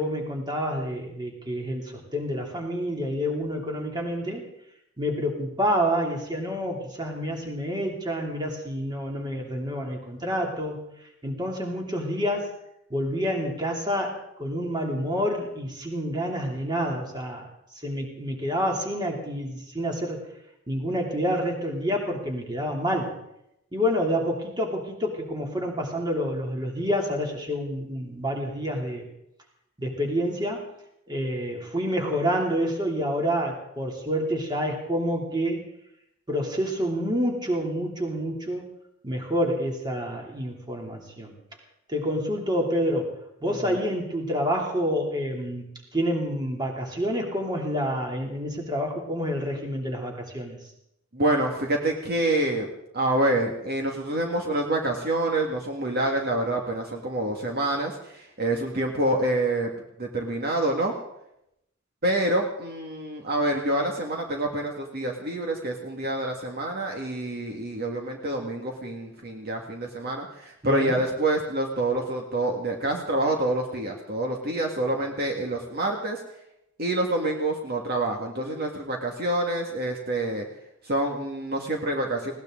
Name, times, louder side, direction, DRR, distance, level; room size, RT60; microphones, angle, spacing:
voice 1, 0.0-4.4 5.0-10.9 11.2-12.5 12.9-17.5 17.8-20.3 20.7-23.2 23.7-29.0 29.8-30.6 31.1-35.6 36.3-38.6 39.0-41.3 41.9-45.6 45.9-50.6 70.6-71.0, equal, 20° right, 1 dB, 3.0 m, -28 dB
voice 2, 43.5-43.8 51.1-52.7 52.9-59.7 60.0-60.9 62.0-76.2 76.8-80.5 80.8-82.3, right 1 dB, 50° right, 1 dB, 2.0 m, -27 dB
20.0 x 18.0 x 3.9 m, 0.81 s
head